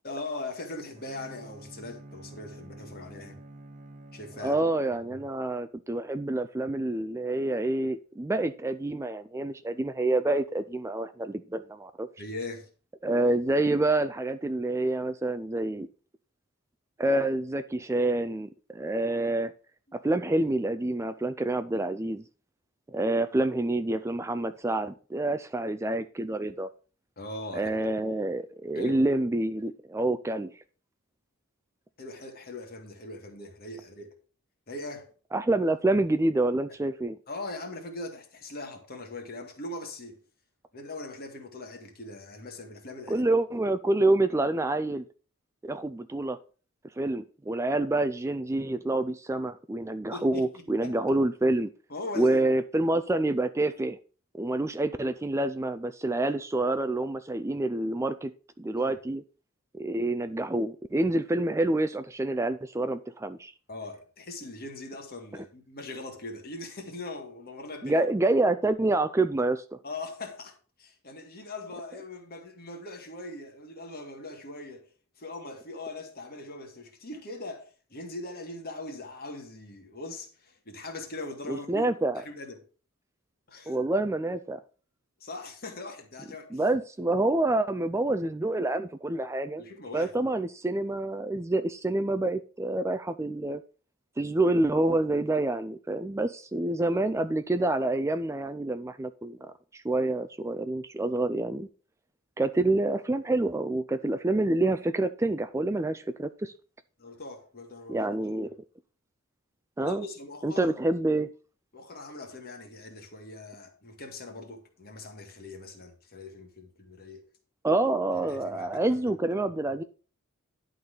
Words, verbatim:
اه في افلام بتحبها يعني او مسلسلات مصريه بتحبها تتفرج عليها يعني شايفها. اه يعني انا كنت بحب الافلام اللي هي ايه بقت قديمه، يعني هي مش قديمه، هي بقت قديمه او احنا اللي كبرنا معرفش. هي ايه؟ آه زي بقى الحاجات اللي هي مثلا زي آه زكي شان، آه افلام حلمي القديمه، افلام كريم عبد العزيز، آه افلام هنيدي، افلام محمد سعد، آه، اسف على الازعاج، كده رضا، اه حلو. آه حلو الليمبي، عوكل. حلو حلو حلو الافلام دي، حلو الافلام دي، رايقه رايقه رايقه. احلى من الافلام الجديده، ولا انت شايف ايه؟ اه يا عم الافلام كده تحس تحس لها هبطانه شويه كده يعني، مش كلهم آه، بس النادي الاول لما تلاقي فيلم طلع عدل كده يعني مثلا من الافلام كل ال- يوم كل يوم يطلع لنا عيل ياخد بطولة في فيلم، والعيال بقى الجين زي يطلعوا بيه السما وينجحوه وينجحوا له الفيلم، ما هو لازم. والفيلم اصلا يبقى تافه وملوش اي تلاتين لازمة، بس العيال الصغيرة اللي هم سايقين الماركت مم. دلوقتي ينجحوه، ينزل فيلم حلو ويسقط عشان العيال الصغيرة ما بتفهمش. اه تحس ان الجين زي ده اصلا ماشي غلط كده منور لنا الدنيا. جاي جاي عشان يعاقبنا يا اسطى. اه يعني جيل الفا إيه، مب- مبلوع شويه، جيل الفا مبلوع شويه. في اه في اه ناس تعبانه شويه بس مش كتير كده. جين زي ده لا، جين زي ده عاوز عاوز ي- بص يتحبس كده مش ويتضرب نافع، تحريم الادب. والله ما نافع. صح واحد ده عشان بس ما هو مبوظ الذوق العام في كل حاجة. يشوف مواهب. فطبعا السينما الز- السينما بقت رايحة في ال- في الذوق اللي هو زي ده، يعني فاهم. بس زمان قبل كده على أيامنا، يعني لما احنا كنا شوية صغيرين شوية أصغر يعني، كانت الأفلام حلوة، وكانت الأفلام اللي ليها فكرة بتنجح، واللي ملهاش فكرة بتسقط بتوع يعني. بتوع لا اه. بص انت مؤخرا بتحب ايه؟ مؤخرا عملوا افلام يعني عدله شويه. من كام سنه برضو يعني مثلا عندك الخليه، مثلا الخليه فيلم فيلم فيلم رايق. اه. آه، فيلم عبد عز الفتاح وكريم عبد العزيز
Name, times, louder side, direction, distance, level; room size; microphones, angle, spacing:
voice 1, 0.0-3.4 4.1-4.6 5.0-5.2 12.2-12.7 27.2-27.9 28.7-29.0 32.0-34.2 34.7-35.1 37.3-40.2 40.7-43.2 50.1-51.0 51.9-52.4 58.8-58.9 63.7-68.1 69.8-74.9 75.2-81.9 82.1-82.6 83.5-83.8 85.2-86.6 89.6-90.2 107.0-108.1 109.8-110.7 111.7-117.2 118.2-119.0, left 2 dB, 45° left, 2.1 m, -40 dB
Bowed string instrument, 0.9-5.1, right 1 dB, 35° right, 0.9 m, -49 dB
voice 2, 4.4-12.1 13.0-15.9 17.0-19.5 19.9-22.2 22.9-26.7 27.5-30.6 35.3-37.2 43.1-45.0 45.6-46.4 47.0-51.7 52.2-54.0 54.3-58.3 58.6-59.2 59.7-63.5 67.8-69.6 81.5-82.2 83.7-84.6 86.5-89.6 89.9-93.6 94.2-101.7 102.4-106.5 107.9-108.5 109.8-110.0 110.4-111.3 117.6-119.8, right 2 dB, 15° right, 0.4 m, -27 dB
11.0 x 4.0 x 6.6 m
head